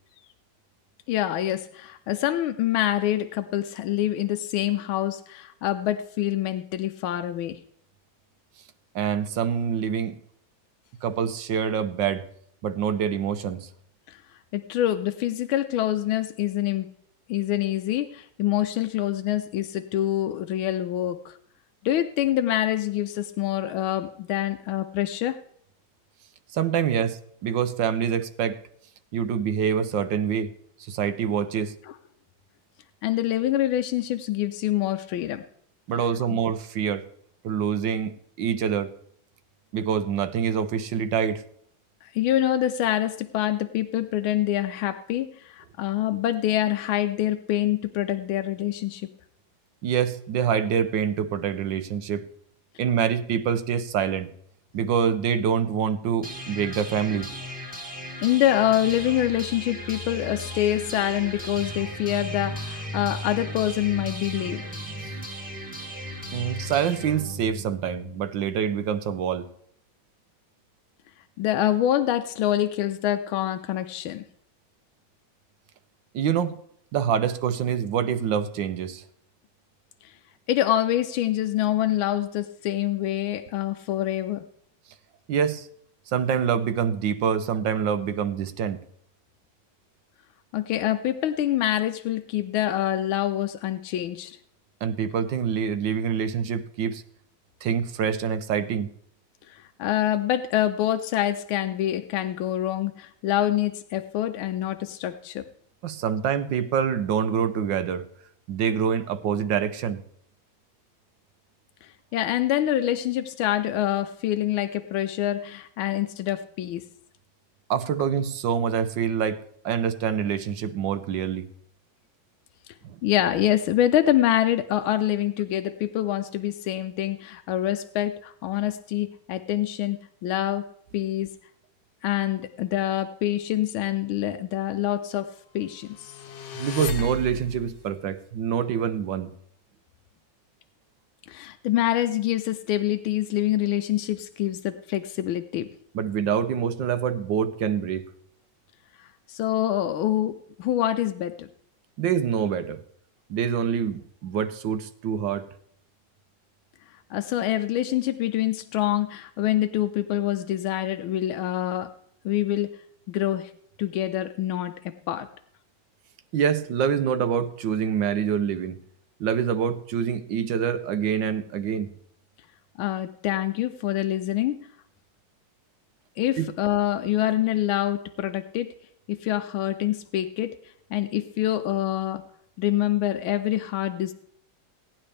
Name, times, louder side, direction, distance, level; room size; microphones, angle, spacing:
voice 1, 1.1-7.6 14.1-14.2 14.5-16.9 17.3-21.3 21.8-25.4 33.0-35.4 42.0-49.1 58.2-64.8 71.4-74.2 80.0-80.1 80.5-84.4 90.5-94.4 99.5-105.4 112.1-116.8 123.0-131.3 132.0-136.1 141.3-145.7 149.0-151.5 157.1-161.9 162.2-162.8 163.1-163.5 163.8-165.3 172.8-174.6 176.2-178.7 179.1-180.5 180.9-182.2 182.6-184.1, left 13 dB, 85° left, 1.5 m, -26 dB
voice 2, 8.9-10.2 11.0-12.3 12.6-13.7 26.5-28.6 29.1-30.5 30.8-31.7 35.9-37.1 37.4-38.9 39.7-41.4 49.8-52.3 52.8-54.3 54.7-57.3 65.0-65.1 66.3-69.5 76.1-76.6 76.9-79.0 85.3-85.7 86.1-88.8 94.8-97.0 97.6-98.9 105.8-108.1 108.5-110.0 117.7-121.5 136.5-139.3 145.9-148.1 152.0-152.8 153.3-155.5 166.3-168.8 169.2-171.9 176.4-176.5, right 8 dB, 70° right, 1.4 m, -26 dB
sound 1, 56.2-68.2, equal, 5° right, 1.8 m, -36 dB
sound 2, 136.0-137.8, left 1 dB, 65° left, 1.4 m, -32 dB
17.5 x 10.0 x 3.3 m
omnidirectional pair, 2.2 m